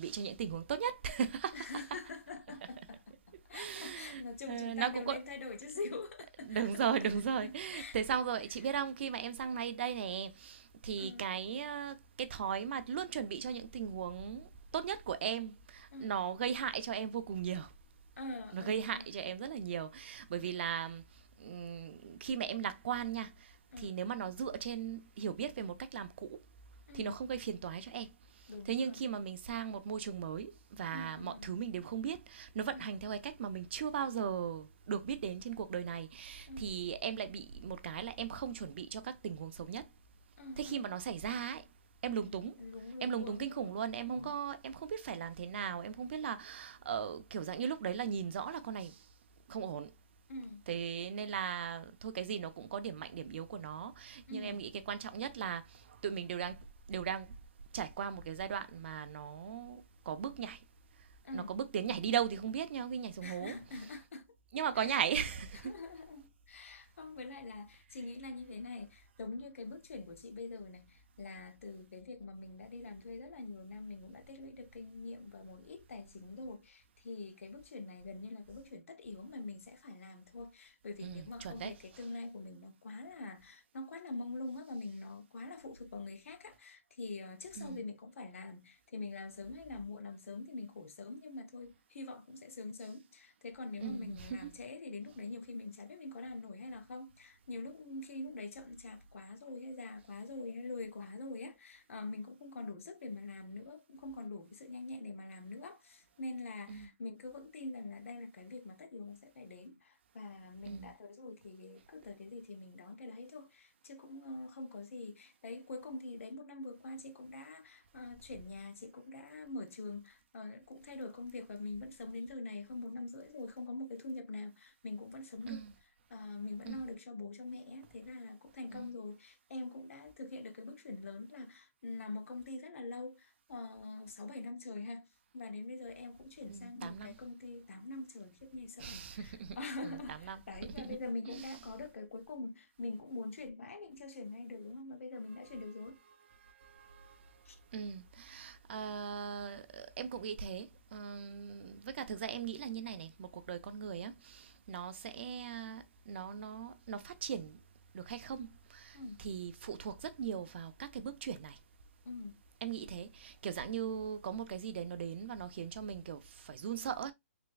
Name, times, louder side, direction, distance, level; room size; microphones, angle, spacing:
voice 1, 0.0-1.7 3.5-5.2 6.5-17.7 18.5-21.0 21.4-23.3 23.8-26.4 26.9-28.1 28.7-39.8 40.6-41.6 42.0-42.6 43.0-49.0 49.5-49.9 50.7-56.6 56.9-57.3 57.7-60.6 61.3-63.6 64.5-65.7 81.0-81.7 87.6-87.8 93.8-94.5 106.7-106.9 110.7-110.9 125.5-125.7 126.7-126.8 128.7-128.9 136.5-137.1 138.8-139.6 139.8-140.4 140.8-141.0 141.3-141.4 146.6-147.2 147.7-157.6 157.9-161.6 162.6-167.1, right 8 dB, 50° right, 0.5 m, -38 dB
voice 2, 1.5-6.9 7.4-8.0 11.0-11.3 15.9-16.2 18.2-19.1 23.7-23.9 26.9-27.2 28.5-29.0 30.9-31.5 32.7-33.0 36.5-36.8 40.4-40.9 42.0-43.7 44.0-44.4 50.3-50.7 54.3-54.7 61.2-61.6 63.2-64.3 64.8-64.9 65.6-125.6 126.1-135.1 135.3-146.0 147.5-147.6 158.9-159.2 162.0-162.4, left 2 dB, 65° left, 0.9 m, -44 dB
3.3 x 3.0 x 2.3 m
hypercardioid pair, 155°, 8 cm